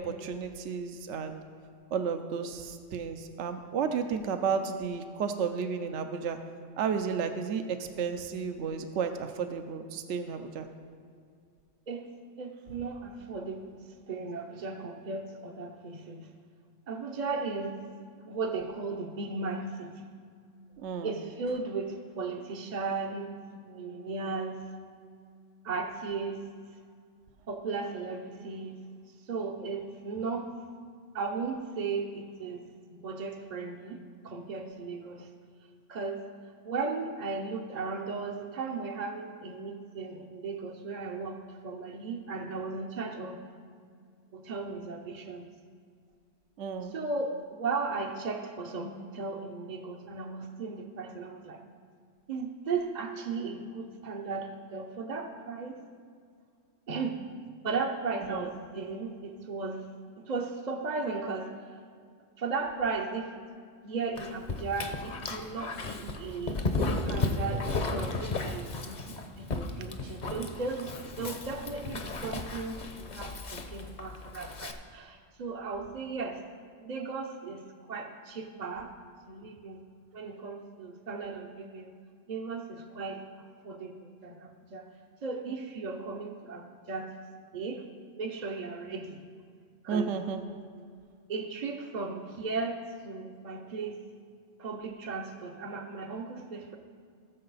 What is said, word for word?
opportunities and all of those things. Um, what do you think about the cost of living in Abuja? How is it like? Is it expensive or is it quite affordable to stay in Abuja? It's not affordable to stay in Abuja compared to other places. Abuja is what they call the big man city. It's Mm, filled with politicians, millionaires, artists, popular celebrities. So it's not, I won't say it is budget friendly compared to Lagos. Because when I looked around, there was a time we're having a meeting in Lagos where I worked for Mali and I was in charge of hotel reservations. mm, So while I checked for some hotel in Lagos and I was seeing the price and I was like, is this actually a good standard hotel for that price? For that price I was mm, in, it was it was surprising because for that price, if here in Abuja, it will not be a standard hotel where you will see your bleaching. There, there's there will definitely be something you have to complain about for that price. So I'll say yes, Lagos is quite cheaper to live in when it comes to standard of living. Lagos is quite affordable than Abuja. So if you're coming to Abuja to stay, make sure you are ready because mm, a trip from here to my place, public transport. I'm at my uncle's place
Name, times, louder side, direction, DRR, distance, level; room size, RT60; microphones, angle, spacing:
voice 1, 0.0-1.4 1.9-6.4 6.8-10.7 20.8-21.1 46.6-46.9 58.3-58.5 89.9-90.4, right 6 dB, 70° right, 7 dB, 1.0 m, -32 dB
voice 2, 12.4-16.3 16.9-17.8 18.2-20.1 21.0-24.7 25.6-26.8 27.5-28.8 29.1-30.6 31.1-35.3 35.9-36.2 36.6-43.5 44.3-45.5 46.8-51.6 52.3-55.8 56.9-57.2 57.6-59.9 60.2-61.8 62.4-63.4 63.8-66.7 67.0-76.5 76.8-78.9 79.3-79.9 80.1-81.9 82.3-84.9 85.2-87.2 87.5-87.9 88.1-89.3 89.8-90.2 91.3-94.1 94.6-96.8, right 4 dB, 45° right, 2 dB, 0.7 m, -36 dB
Dog, 64.2-74.7, left 3 dB, 40° left, 0.8 m, -34 dB
19.0 x 6.6 x 4.0 m, 2.2 s
omnidirectional pair, 1.3 m